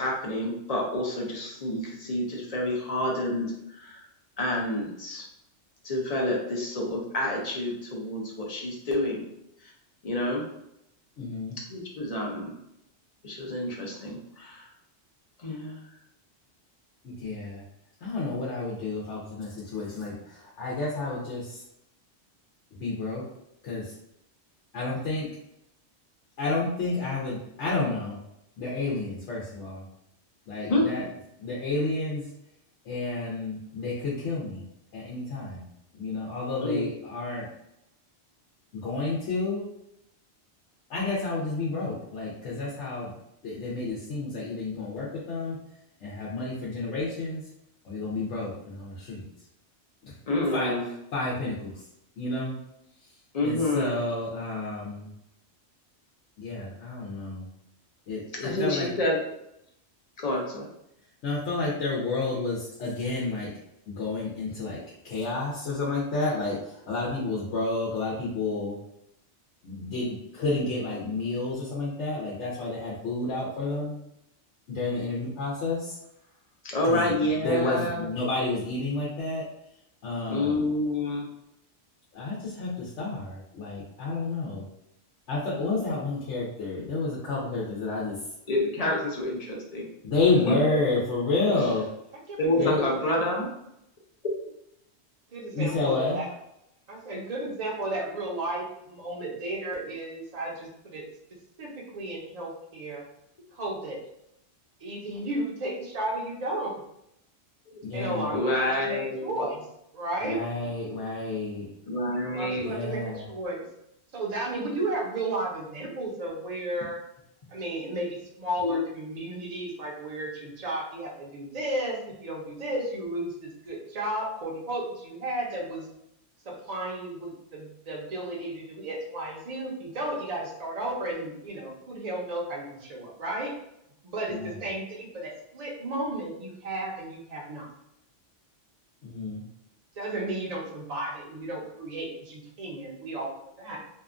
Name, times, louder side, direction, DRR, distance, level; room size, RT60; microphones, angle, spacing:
voice 1, 0.0-4.0 4.4-5.2 5.8-9.2 9.6-9.7 10.0-10.4 11.7-12.5 13.2-14.7 15.4-15.8 30.7-30.9 36.6-36.9 50.3-50.9 53.3-53.9 58.4-59.2 60.2-60.7 76.6-78.0 80.3-81.3 88.5-89.8 91.5-91.7 92.4-93.5 108.3-109.4 111.9-112.7 118.6-118.8, left 1 dB, 45° left, -1 dB, 0.5 m, -28 dB
voice 2, 11.2-11.6 17.0-17.6 18.0-21.6 22.8-23.2 23.6-23.9 24.7-25.3 26.4-28.2 28.6-29.8 30.5-31.0 31.4-32.2 32.8-34.6 34.9-35.6 35.9-37.5 38.7-39.6 40.9-43.1 43.4-45.6 46.0-47.4 47.8-49.2 50.1-50.2 50.5-50.7 51.1-51.8 52.2-52.5 53.4-55.1 56.4-57.4 58.1-58.9 61.2-63.5 63.9-64.8 65.0-68.8 69.6-73.9 74.7-76.0 76.8-79.4 80.0-80.7 82.1-84.6 85.3-88.2 90.0-91.9 92.6-92.9 95.5-96.2 107.8-108.3 110.2-111.7 112.6-113.3 134.3-134.5 139.0-139.4, left 3 dB, 80° left, -5 dB, 1.0 m, -30 dB
voice 3, 92.3-93.4 95.3-96.3 96.9-101.0 101.6-103.0 103.5-104.0 104.8-106.8 107.9-109.6 109.9-110.4 112.3-113.6 114.1-117.0 117.5-125.9 126.4-133.5 134.0-137.7 140.0-143.8, right 1 dB, 40° right, -2 dB, 0.7 m, -33 dB
2.7 x 2.2 x 2.4 m, 0.79 s
omnidirectional pair, 1.2 m